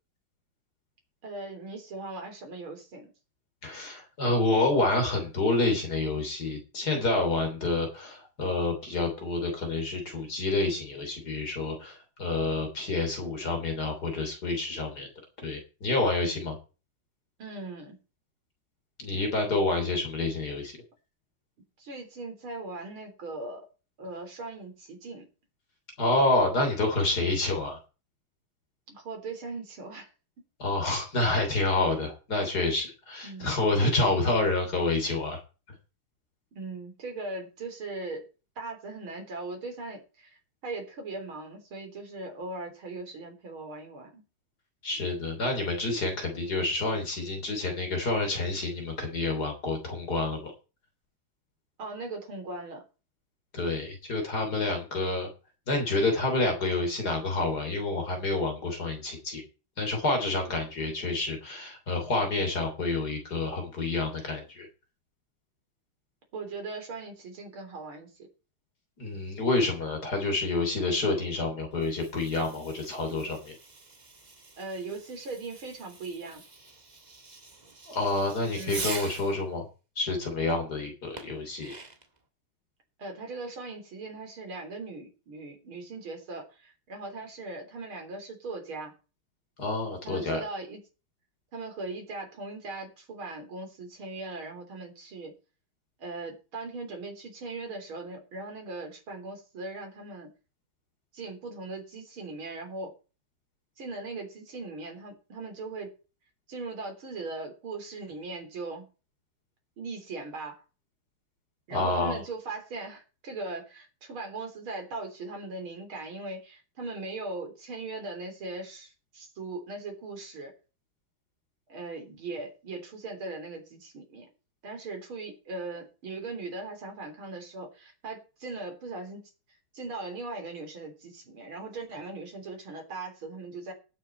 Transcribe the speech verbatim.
呃，你喜欢玩什么游戏呢？呃，我玩很多类型的游戏，现在玩的呃比较多的可能是主机类型游戏，比如说呃 P S 五上面的或者 Switch 上面的。对，你也玩游戏吗？嗯，你一般都玩一些什么类型的游戏？最近在玩那个呃《双影奇境》，哦，那你都和谁一起玩？和我对象一起玩。哦，那还挺好的，那确实，嗯我都找不到人和我一起玩。嗯，这个就是搭子很难找，我对象他也特别忙，所以就是偶尔才有时间陪我玩一玩。是的，那你们之前肯定就是《双影奇境》之前那个双人成行，你们肯定也玩过通关了吧？哦，那个通关了。对，就他们两个。那你觉得他们两个游戏哪个好玩？因为我还没有玩过《双影奇境》，但是画质上感觉确实，呃，画面上会有一个很不一样的感觉。我觉得《双影奇境》更好玩一些。嗯，为什么呢？它就是游戏的设定上面会有一些不一样吗？或者操作上面？呃，游戏设定非常不一样。啊，那你可以跟我说说吗？是怎么样的一个游戏？呃，它这个双影奇境，它是两个女女女性角色，然后她是她们两个是作家，啊，他们去作家。到一，他们和一家同一家出版公司签约了，然后他们去，呃，当天准备去签约的时候，那然后那个出版公司让他们进不同的机器里面，然后进的那个机器里面，他他们就会进入到自己的故事里面就历险吧。然后他们啊，就发现这个出版公司在盗取他们的灵感，因为他们没有签约的那些书、书那些故事，呃，也也出现在了那个机器里面。但是出于呃有一个女的她想反抗的时候，她进了不小心进进到了另外一个女生的机器里面，然后这两个女生就成了搭子，她们就在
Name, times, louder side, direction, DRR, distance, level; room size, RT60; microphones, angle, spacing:
voice 1, 1.2-3.1 17.4-18.0 21.8-23.7 24.0-25.3 28.9-30.1 33.2-33.5 36.5-38.3 38.6-44.2 51.8-52.8 66.3-68.3 74.6-76.4 78.5-79.0 83.0-88.9 90.0-90.8 91.5-95.3 96.0-100.3 101.1-102.9 103.8-105.9 106.5-108.9 109.8-110.6 111.7-120.5 121.7-124.3 124.6-129.3 129.7-133.7, right 3 dB, 80° right, 3 dB, 4.3 m, -39 dB
voice 2, 3.6-15.1 15.4-16.6 19.0-20.8 26.0-27.8 30.6-35.4 44.8-50.5 53.5-55.3 55.7-59.4 59.8-64.7 69.0-73.6 77.9-79.7 80.0-81.7 89.6-90.4 111.7-112.2, left 2 dB, 50° left, 3 dB, 3.8 m, -28 dB
Fireworks, 71.7-79.4 81.2-82.2, right 3 dB, 25° right, 1.4 m, -43 dB
18.5 x 6.9 x 4.5 m, 0.33 s
omnidirectional pair, 2.3 m